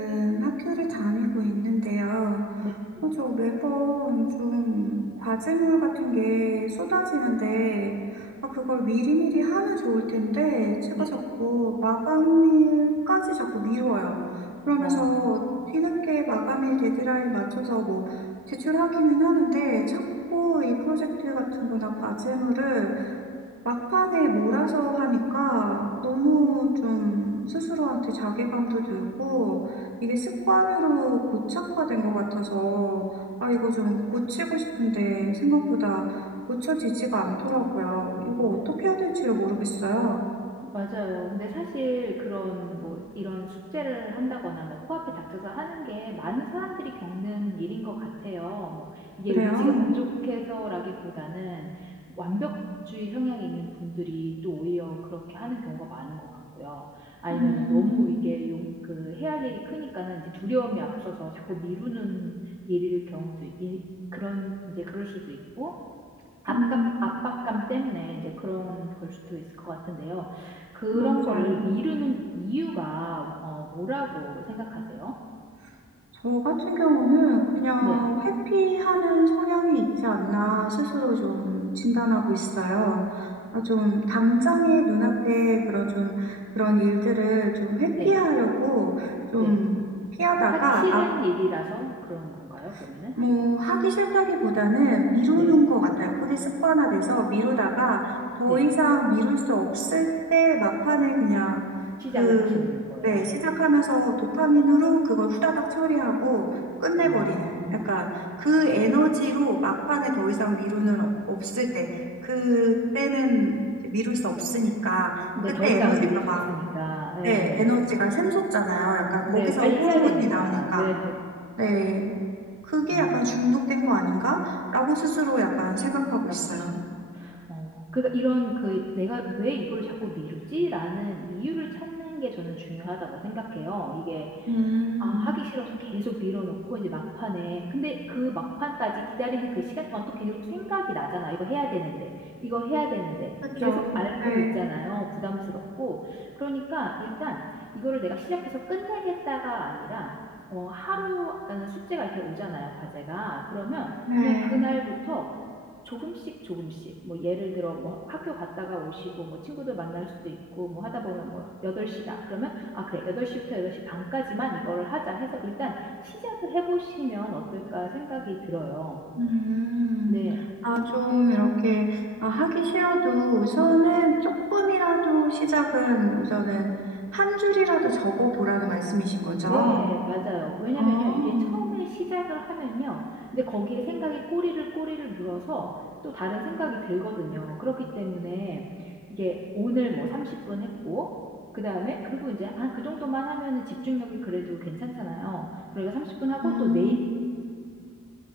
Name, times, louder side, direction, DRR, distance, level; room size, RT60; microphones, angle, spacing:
voice 1, 0.0-2.4 3.2-8.3 8.5-11.1 11.4-14.2 14.7-15.4 15.7-18.2 18.5-20.0 20.3-23.1 23.7-29.6 30.0-33.1 33.4-36.2 36.5-40.2 49.4-50.0 57.3-58.2 66.5-67.2 70.9-71.7 76.2-78.2 78.5-89.8 90.2-91.0 93.2-101.6 102.1-102.6 103.0-113.6 113.8-115.3 115.6-116.0 116.3-116.5 117.2-120.9 121.6-122.1 122.7-126.7 134.5-135.3 143.6-144.7 154.1-154.7 169.2-170.2 170.6-176.7 177.1-179.9 180.8-181.6 196.4-196.9, right 1 dB, 80° right, -2 dB, 2.0 m, -24 dB
voice 2, 14.8-15.1 40.6-52.6 52.9-62.4 62.7-63.8 64.1-65.8 66.4-75.2 77.8-78.0 87.9-88.2 89.4-89.6 90.5-93.2 95.3-95.5 98.5-98.6 102.0-103.3 107.0-107.9 115.3-116.2 116.5-117.6 119.2-120.9 122.9-123.2 126.2-134.6 135.0-147.4 147.7-150.1 150.5-153.9 154.2-155.3 155.8-169.0 170.0-170.4 179.5-191.1 191.5-196.9, right 1 dB, 20° right, -3 dB, 1.1 m, -31 dB
25.5 x 22.0 x 2.5 m, 2.2 s
head